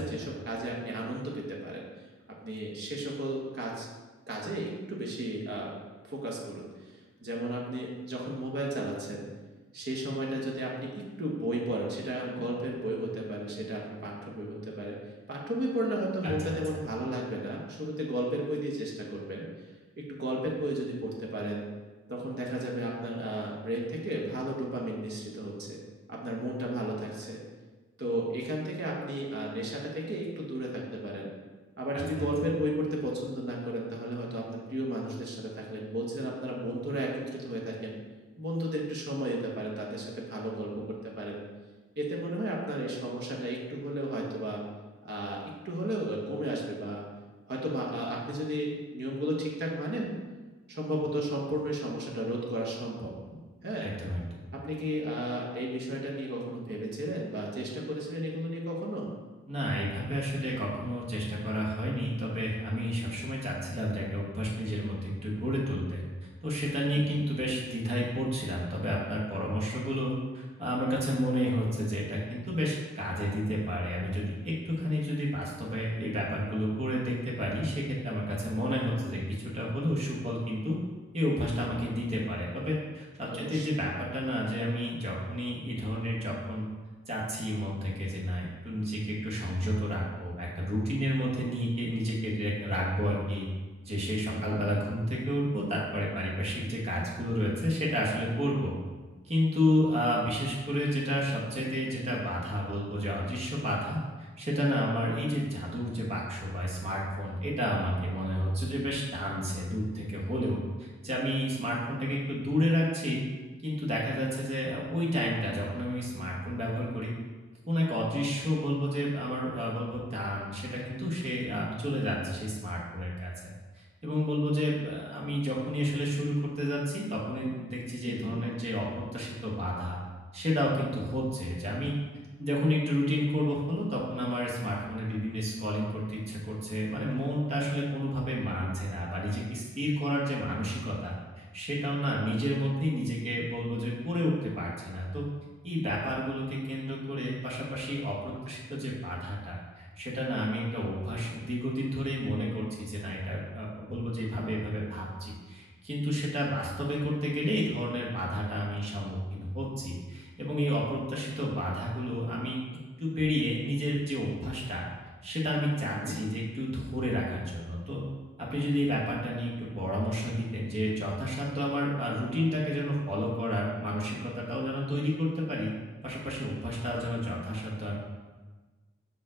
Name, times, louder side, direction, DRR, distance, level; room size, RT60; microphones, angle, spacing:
voice 1, 0.0-1.9 2.4-3.9 4.3-5.7 6.0-9.3 9.7-10.9 11.2-14.9 15.3-19.5 20.0-21.6 22.1-25.8 26.1-27.4 28.0-31.3 31.8-38.0 38.4-40.7 41.0-41.4 42.0-44.6 45.0-45.4 45.6-47.0 47.5-50.1 50.7-53.1 53.6-53.9 54.6-59.1 66.9-67.3 83.3-83.7 94.3-94.6 128.0-128.4 165.8-166.2, right 1 dB, 55° right, -2 dB, 1.0 m, -34 dB
voice 2, 16.2-16.6 31.9-32.3 53.8-54.4 59.5-66.0 66.4-80.8 81.1-86.7 87.1-93.5 93.8-98.7 99.2-113.2 113.6-117.1 117.7-123.5 124.0-130.0 130.3-131.9 132.4-145.3 145.6-162.6 163.0-164.8 165.2-168.0 168.4-175.7 176.0-178.0, equal, 35° right, -3 dB, 1.1 m, -31 dB
5.6 x 4.4 x 3.8 m, 1.3 s
head